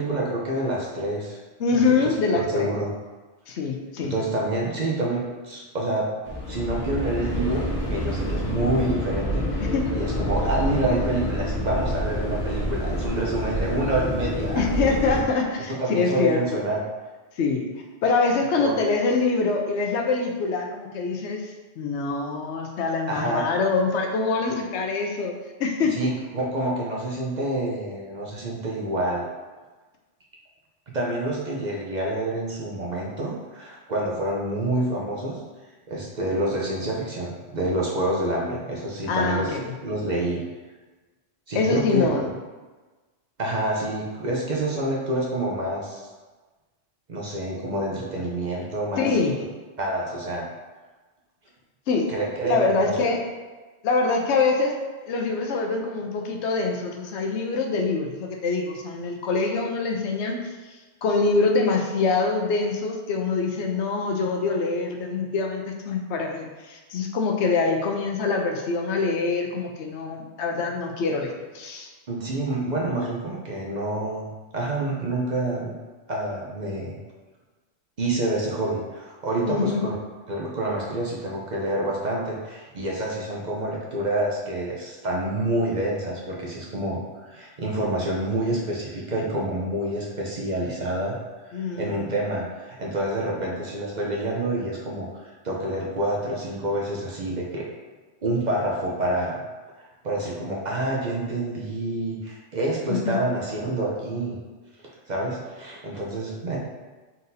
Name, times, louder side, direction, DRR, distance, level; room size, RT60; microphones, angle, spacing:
voice 1, 0.0-1.4 1.7-2.9 4.0-6.1 6.5-14.6 15.7-16.8 18.6-18.7 23.1-23.4 25.9-29.2 30.9-35.4 35.9-39.6 39.8-40.4 41.5-42.2 43.4-46.0 47.1-49.2 49.8-50.5 52.1-53.0 72.1-75.7 76.1-77.0 78.0-79.9 80.3-91.2 91.5-97.7 98.2-99.4 99.8-104.4 104.8-106.6, right 1 dB, 45° right, -3 dB, 0.6 m, -27 dB
voice 2, 1.6-2.7 3.5-4.1 9.7-9.8 14.6-16.6 17.4-17.7 18.0-21.4 21.8-25.3 25.6-25.9 39.1-39.6 41.5-42.3 49.0-49.3 51.9-52.0 52.5-53.2 53.8-54.7 55.0-60.4 61.0-71.9 79.5-79.8 91.5-92.1 103.1-103.2, left 4 dB, 75° left, 2 dB, 0.9 m, -24 dB
sound 1, 6.2-15.2, equal, 35° left, 0.8 m, -27 dB
4.0 x 3.9 x 2.6 m, 1.3 s
omnidirectional pair, 1.2 m